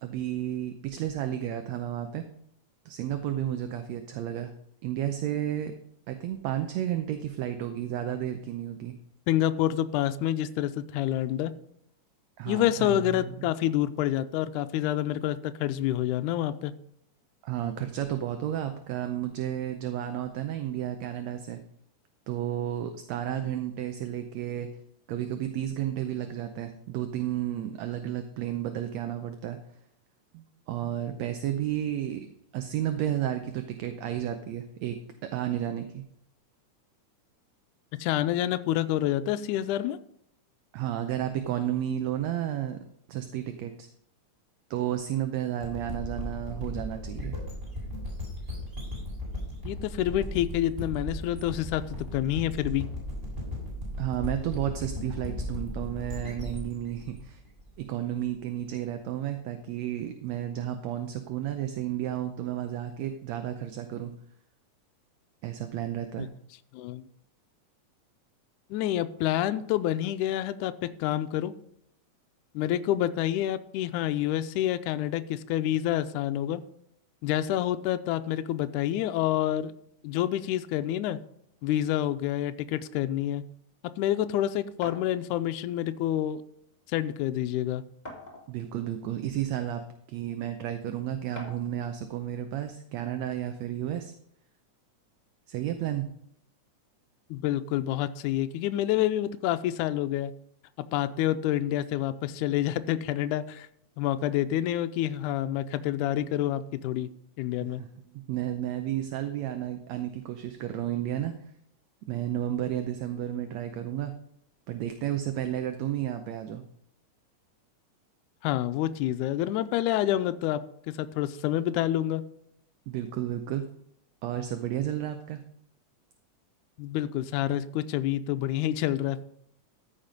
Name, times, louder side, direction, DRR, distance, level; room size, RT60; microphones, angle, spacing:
voice 1, 0.0-2.2 2.9-4.5 4.8-5.7 6.1-8.9 12.4-13.4 17.4-21.6 22.3-24.7 25.1-29.6 30.3-32.3 32.5-36.0 40.7-42.8 43.1-43.9 44.7-47.4 54.0-57.4 57.8-64.1 65.4-66.3 88.5-89.8 90.1-94.1 95.5-96.1 107.6-107.9 108.1-111.3 112.1-114.1 114.7-116.6 122.9-123.6 124.2-125.4, right 11 dB, 75° right, 7 dB, 1.8 m, -32 dB
voice 2, 9.3-11.5 12.5-16.7 38.0-40.0 49.6-51.8 52.1-52.9 66.2-66.3 66.7-67.1 68.7-71.5 72.6-76.6 77.2-79.7 80.0-81.2 81.6-83.4 84.0-86.4 86.9-87.8 97.3-100.3 100.9-103.7 104.0-107.1 107.4-107.8 118.4-120.6 121.0-122.2 126.8-129.2, left 12 dB, 80° left, 10 dB, 2.0 m, -28 dB
sound 1, 45.6-58.2, left 1 dB, 20° right, 3.6 m, -36 dB
sound 2, 84.8-85.1 86.2-86.3 86.7-86.8 88.0-88.7 89.5-89.6 91.3-91.7, left 1 dB, 15° left, 1.9 m, -43 dB
14.0 x 5.8 x 5.2 m, 0.71 s
omnidirectional pair, 3.6 m